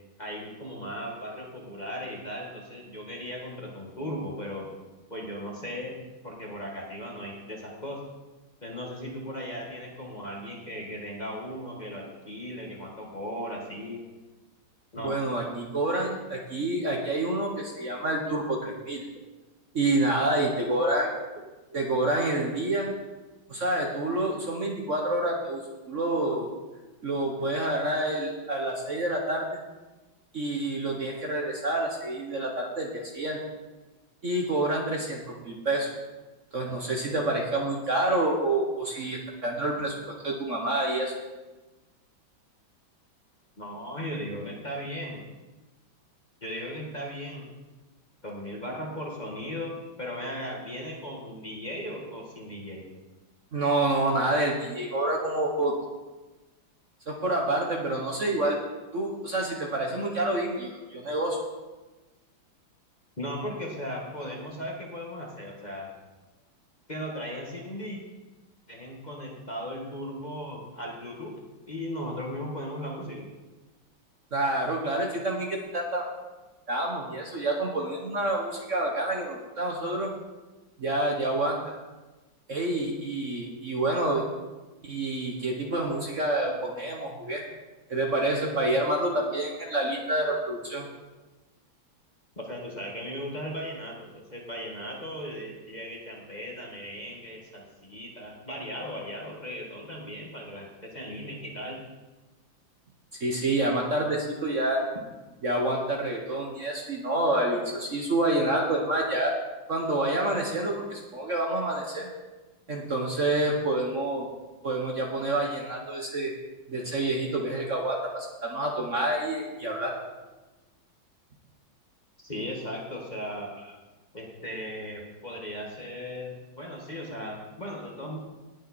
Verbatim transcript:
hay como más barrios populares y tal, entonces yo quería contratar un turbo, pero pues yo no sé, porque por acá arriba no hay de esas cosas. Entonces no sé si tú por allá tienes como alguien que, que tenga uno, que lo alquile, que cuánto cobra, así. No. Bueno, aquí cobran, aquí, aquí hay uno que se llama el Turbo tres mil y nada, y te cobran, te cobran en el día, o sea, tú lo, son veinticuatro horas de uso, tú lo, lo puedes agarrar el, a las seis de la tarde y lo tienes que regresar a las seis de la tarde del día siguiente y cobran trescientos mil pesos. Entonces no sé si te parezca muy caro o, o si está dentro del presupuesto de tu mamá y eso. No, yo digo que está bien. Yo digo que está bien. Dos mil barras por sonido, pero vean, ¿viene con un D J o, o sin D J? No, no, nada, el D J cobra como foto. Eso es por aparte, pero no sé, igual tú, o sea, si te parece muy caro, yo, yo negocio. No, porque, o sea, podemos, ¿sabes qué podemos hacer? O sea, que lo traigan sin D J, dejen conectado el turbo al Bluetooth y nosotros mismos ponemos la música. Claro, claro, es que también que estábamos y eso, ya componiendo una música bacana que nos gusta a nosotros, ya, ya aguanta. Ey, y, y bueno, ¿y qué tipo de música ponemos? ¿Qué? ¿Qué te parece? Para ir armando también en la lista de reproducción. O sea, tú sabes que a mí me gusta el vallenato, entonces el vallenato, diría que champeta, merengue, salsita, variado, variado, reggaetón también, para que la gente se anime y tal. Sí, sí, ya más tardecito ya, ya aguanta el reggaetón y eso, y no, Alex, así su vallenato, es más, ya cuando vaya amaneciendo, porque supongo que vamos a amanecer, entonces podemos, podemos ya poner vallenato de ese, de ese viejito que es el Caguata, para sentarnos a tomar y, y hablar. Sí, exacto, o sea, este, podría ser, bueno, sí, o sea, bueno, entonces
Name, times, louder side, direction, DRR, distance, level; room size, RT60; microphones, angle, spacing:
voice 1, 0.2-4.7 5.1-6.0 6.2-8.0 8.6-14.0 14.9-15.1 43.6-45.2 46.4-47.4 48.2-52.8 63.2-65.9 66.9-68.0 68.7-71.4 71.6-73.3 92.4-101.8 122.2-123.5 124.1-128.2, equal, 25° left, -2 dB, 1.7 m, -37 dB
voice 2, 15.0-19.1 19.7-21.1 21.7-22.9 23.5-25.6 25.9-26.5 27.0-29.6 30.3-33.4 34.2-35.9 36.5-39.9 40.2-41.1 53.5-55.7 57.1-58.6 58.9-61.4 74.3-76.0 76.7-80.1 80.8-81.7 82.5-84.3 84.8-87.4 87.9-90.9 103.2-104.8 105.4-109.3 109.7-112.1 112.7-114.3 114.6-116.3 116.7-119.9, right 1 dB, 40° right, 0 dB, 1.5 m, -28 dB
19.0 x 7.4 x 4.3 m, 1.2 s
omnidirectional pair, 2.2 m